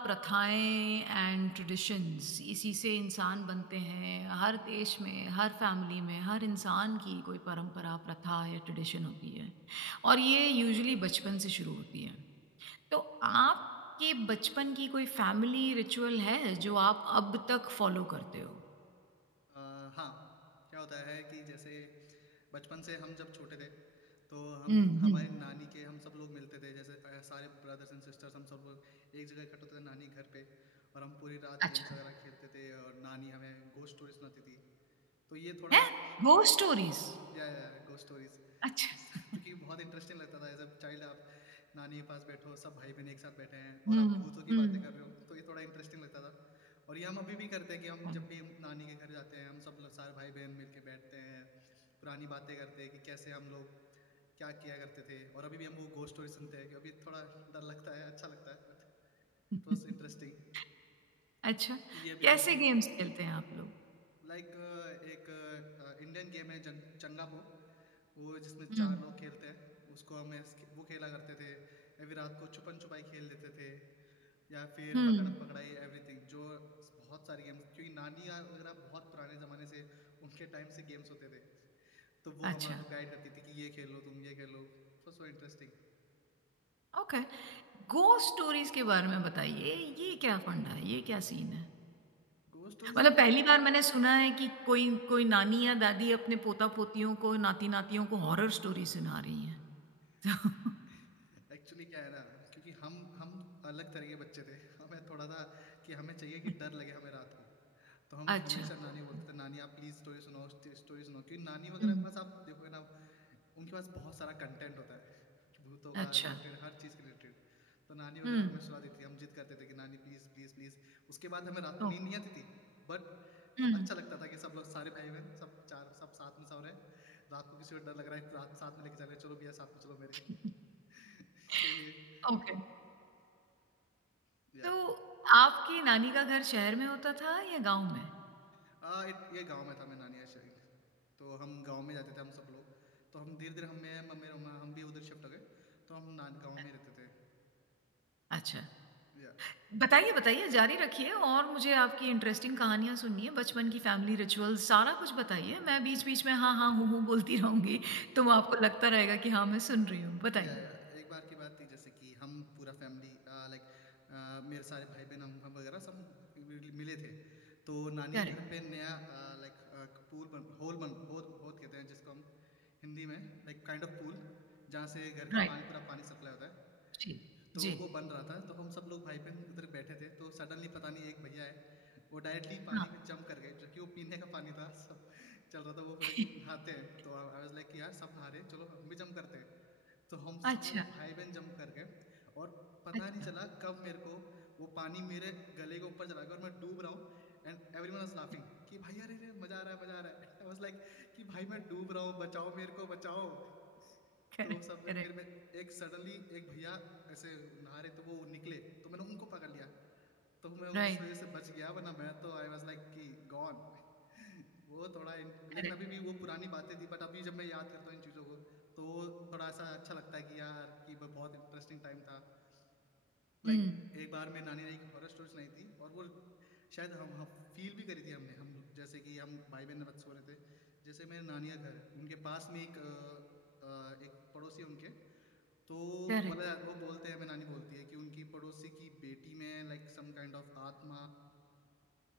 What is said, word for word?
प्रथाएं and traditions, इसी से इंसान बनते हैं। हर देश में, हर फैमिली में, हर इंसान की कोई परंपरा, प्रथा या ट्रेडिशन होती है और ये यूजुअली बचपन से शुरू होती है। तो आपके बचपन की कोई फैमिली रिचुअल है जो आप अब तक फॉलो करते हो? अ, हाँ, क्या होता है कि जैसे बचपन से हम जब छोटे थे, तो हम हुँ, हमारी हुँ। नानी के हम सब लोग मिलते थे। जैसे अ, सारे ब्रदर्स एंड सिस्टर्स हम सब लोग एक जगह इकट्ठे होते थे नानी घर पे, और हम पूरी रात गेम्स अच्छा। वगैरह खेलते थे और नानी हमें घोस्ट स्टोरी सुनाती थी। तो ये थोड़ा हैं? Ghost stories? या या घोस्ट स्टोरीज़ अच्छा। क्योंकि बहुत इंटरेस्टिंग लगता था एज़ अ चाइल्ड। आप नानी के पास बैठो, सब भाई-बहन एक साथ बैठे हैं और आप हुँ, भूतों की बातें कर हुँ। रहे हो, तो ये थोड़ा इंटरेस्टिंग लगता था। और ये हम अभी भी करते हैं कि हम जब भी हम नानी के घर जाते हैं, हम सब लोग सारे भाई-बहन मिल के बैठते हैं, पुरानी बातें करते हैं कि कैसे हम लोग क्या किया करते थे। और अभी भी हम वो घोस्ट स्टोरी सुनते हैं कि अभी थोड़ा डर लगता है, अच्छा लगता है, बट इट वाज़ इंटरेस्टिंग। अच्छा, ये अभी कैसे कंटिन्यू गेम्स खेलते हैं आप लोग? लाइक एक अ, इंडियन गेम है जं चंगापो, वो जिसमें चार हुँ। लोग खेलते हैं, उसको हम ऐस वो खेला करते थे। एवरी रात को छुपन-छुपाई खेल लेते थे, या फिर हुँ। पकड़म-पकड़ाई, एवरीथिंग जो बहुत सारी गेम्स, क्योंकि नानियाँ वगैरह बहुत पुराने ज़माने से उनके टाइम से गेम्स होते थे, तो वो अच्छा, हमारे को गाइड करती थी कि ये खेलो, तुम ये खेलो। It was so interesting. Okay. Ghost stories के बारे में बताइए, ये क्या फंडा है? ये क्या सीन है? घोस्ट स्टोरीज़ मतलब पहली बार मैंने सुना है कि कोई कोई नानी या दादी अपने पोता-पोतियों को, नाती-नातियों को हॉरर स्टोरी सुना रही हैं। तो एक्चुअली क्या है ना, क्योंकि हम हम अलग तरह के बच्चे थे। हमें थोड़ा सा कि हमें चाहिए कि डर लगे हमें रात को। तो हम अच्छा। हमेशा नानी बोलते थे, नानी आप प्लीज़ स्टोरी सुनाओ, स्ट स्टोरी सुनाओ। क्योंकि नानी वगैरह के हुँ। पास आप देखोगे ना, उनके पास बहुत सारा कंटेंट होता है, कि भूतों का अच्छा। रिलेटेड, हर चीज़ के रिलेटेड। तो नानी वगैरह हमें हुँ, सुना देती थी, हम जिद करते थे कि नानी प्लीज़, प्लीज़, प्लीज़। उसके बाद हमें रात को नींद नहीं ओके। आती थी, बट हुँ। अच्छा लगता था कि सब लोग, सारे भाई-बहन सब चार सब साथ में सो रहे हैं। रात को किसी को डर लग रहा है, रात साथ में लेके चल रहे हैं, चलो भैया साथ में चलो मेरे। तो ये ओके। या तो आपकी नानी का घर शहर में होता था या गाँव में? अ, इत ये गाँव में था, मैं नानी का शरीर। तो हम गाँव में जाते थे हम सब लोग। तो हम धीरे-धीरे, हम मैं मम्मी और मैं हम भी उधर शिफ्ट हो गए। तो हम नान गाँव में रहते थे। अच्छा। या बताइए, बताइए, जारी रखिए और मुझे आपकी इंटरेस्टिंग कहानियाँ सुननी है, बचपन की फैमिली रिचुअल्स सारा कुछ बताइए। मैं बीच-बीच में हाँ, हाँ, हूँ, हूँ बोलती रहूँगी, तो आपको लगता रहेगा कि हाँ, मैं सुन रही हूँ। या बताइए। या एक बार की बात थी, जैसे कि हम पूरा फैमिली अ, लाइक अ, मेरे सारे भाई-बहन, हम हम वगैरह सब मिल मिले थे। तो नानी के घर करेक्ट। पे नया अ, लाइक अ, पूल बन होल बन होद होद कहते हैं जिसको हम हिंदी में, लाइक काइंड ऑफ पूल, जहाँ से घर का राइट। पानी, पूरा पानी सप्लाई होता है। जी, तो जी। वो बन रहा था, तो हम सब लोग भाई-बहन उधर बैठे थे, तो सडनली पता नहीं एक भैया है, वो डायरेक्टली हाँ। पानी में जंप कर गए, जो कि वो पीने का पानी था, सब चल रहा था, वो बोले कि नहाते हैं। तो आई वाज़ लाइक कि यार सब नहा रहे हैं, चलो हम भी जंप करते हैं। तो हम सब अच्छा, लोग भाई-बहन जंप कर गए, और पता नहीं अच्छा। चला कब मेरे को वो पानी मेरे गले के ऊपर चला गया, और मैं डूब रहा हूँ। एंड एवरीवन वाज़ लाफिंग कि भाई अरे रे, मज़ा आ रहा है, मज़ा आ रहा है। आई वाज़ लाइक कि भाई मैं डूब रहा हूँ, बचाओ मेरे को, बचाओ। तो करेक्ट, सब ने फिर, करेक्ट। मैं एक सडनली एक भैया ऐसे नहा रहे, तो वो निकले, तो मैंने उनको पकड़ लिया। तो मैं उस राइट, वजह से बच गया, वरना मैं तो आई वाज़ लाइक कि गॉन। वो थोड़ा इन लेकिन अभी करेक्ट। भी वो पुरानी बातें थी, बट अभी जब मैं याद करता हूँ इन चीज़ों को, तो वो थोड़ा-सा अच्छा लगता है कि यार कि वो बहुत इंटरेस्टिंग टाइम था। लाइक हुँ। एक बार मेरी नानी ने एक हॉरर स्टोरी सुनाई थी, और वो शायद हम हम फ़ील भी करी थी हमने। हम जैसे कि हम भाई-बहन बस सो रहे थे, जैसे मेरे नानी का घर है, उनके पास में एक अ अ, एक पड़ोसी है उनके। तो बोला करेक्ट। जा वो बोलते हैं, मेरी नानी बोलती है कि उनकी पड़ोसी की बेटी में लाइक सम काइंड ऑफ आत्मा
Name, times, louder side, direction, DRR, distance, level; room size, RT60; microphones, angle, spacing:
voice 1, 0.0-12.2 12.6-13.6 14.0-18.6 24.7-25.3 31.6-32.0 35.7-35.9 36.2-37.2 38.6-38.9 39.3-39.4 43.9-44.8 48.0-48.2 59.5-59.6 60.5-60.6 61.4-63.7 68.7-69.0 74.9-75.3 82.4-82.8 86.9-87.6 87.9-91.7 93.0-99.6 100.2-100.5 108.3-108.7 109.1-109.2 111.8-112.1 115.9-116.4 118.2-118.6 121.8-121.9 123.6-123.9 131.5-131.8 132.2-132.7 134.6-135.0 135.2-138.1 148.3-148.7 149.4-160.6 168.1-168.3 175.3-175.5 177.0-177.2 177.5-177.8 182.7-182.9 186.0-186.3 190.4-190.8 193.2-193.3 204.4-204.6 204.9-205.1 210.7-211.0 215.6-215.7 223.4-223.8 236.1-236.3, right 4 dB, 85° right, 12 dB, 0.9 m, -31 dB
voice 2, 19.5-20.2 20.7-23.7 24.0-34.6 35.3-35.9 37.3-46.3 46.6-51.5 51.8-53.7 54.4-58.7 59.7-60.4 61.9-62.4 64.2-67.4 67.8-69.6 69.9-73.8 74.2-76.6 77.0-81.4 81.8-84.7 85.1-85.7 92.5-93.2 100.9-101.0 101.3-107.3 107.8-115.2 115.6-122.5 122.8-130.2 130.9-132.3 134.5-134.7 138.6-140.6 141.2-142.6 143.1-147.1 149.1-149.4 160.3-172.2 172.8-174.2 174.7-176.5 176.9-177.0 177.5-189.5 190.1-192.5 192.8-203.5 203.8-204.0 204.4-205.3 205.5-206.8 207.1-209.7 210.4-213.8 214.1-218.4 218.8-222.2 223.4-223.7 223.9-226.1 226.4-227.3 227.5-233.2 233.6-234.9 235.7-241.1, left 3 dB, 85° left, 6 dB, 1.6 m, -49 dB
27.0 x 19.0 x 8.9 m, 2.6 s
head